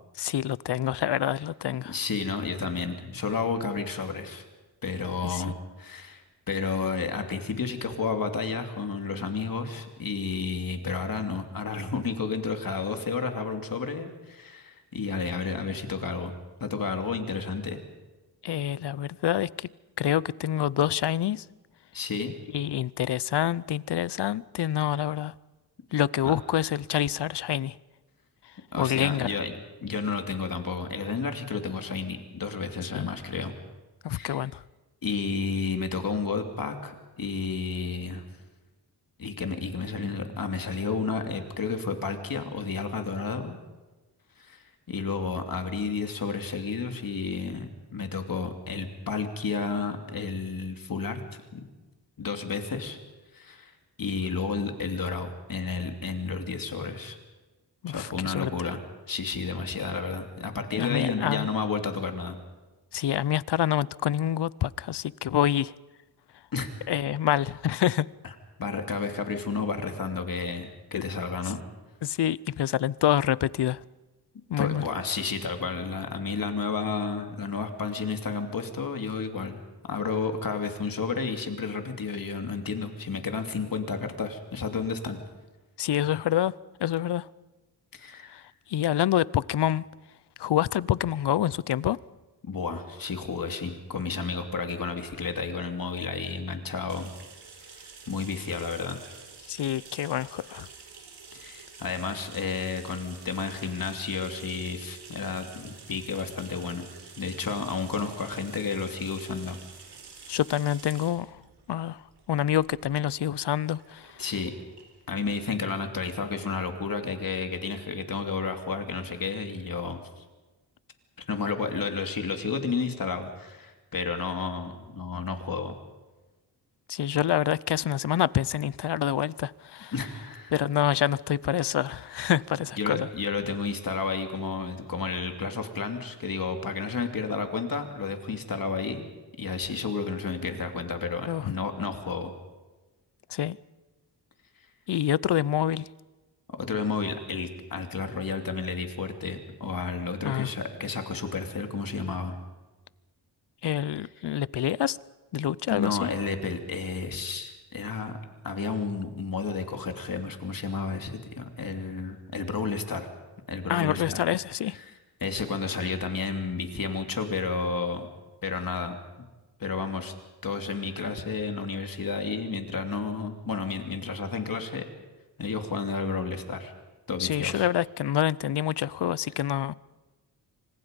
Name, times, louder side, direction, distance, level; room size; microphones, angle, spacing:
voice 1, 0.2-1.9 5.2-5.5 18.4-19.7 20.0-21.4 22.5-25.3 25.9-27.7 28.8-29.4 32.9-33.1 34.0-34.6 57.8-58.5 60.7-61.5 62.9-65.7 66.9-68.1 70.9-71.0 72.0-73.8 74.5-74.8 85.8-86.5 86.8-87.3 88.3-88.4 88.7-89.8 90.4-92.0 99.5-100.7 110.3-111.4 111.7-112.0 112.3-114.2 126.9-129.9 130.5-133.1 141.3-141.5 143.3-143.6 144.9-145.9 150.2-150.5 153.6-155.0 155.3-156.1 163.7-164.8 177.2-179.7, left 11 dB, 80° left, 0.7 m, -27 dB
voice 2, 1.9-4.4 4.8-16.3 16.6-17.8 21.9-22.4 26.2-26.3 28.7-29.5 29.8-33.5 34.1-34.4 35.0-38.2 39.2-43.6 44.4-44.6 44.9-51.2 51.5-51.7 52.2-53.0 53.3-53.7 54.0-57.2 57.9-58.8 59.1-62.4 66.5-66.7 68.6-71.6 74.6-79.6 79.9-85.2 87.9-88.4 92.4-97.1 98.1-99.0 101.3-106.9 107.2-109.6 114.2-114.5 115.1-120.2 121.2-125.7 129.9-130.5 132.8-139.1 139.4-142.3 146.6-152.4 155.7-158.2 158.4-163.1 163.5-164.2 165.2-168.1 168.4-169.0 169.6-170.1 170.4-174.8 175.4-176.7 177.1-177.7, left 5 dB, 55° left, 2.8 m, -31 dB
sound 1, 96.9-116.3, right 5 dB, 70° right, 4.3 m, -49 dB
27.5 x 25.5 x 5.3 m
wide cardioid pair, 140°, 41 cm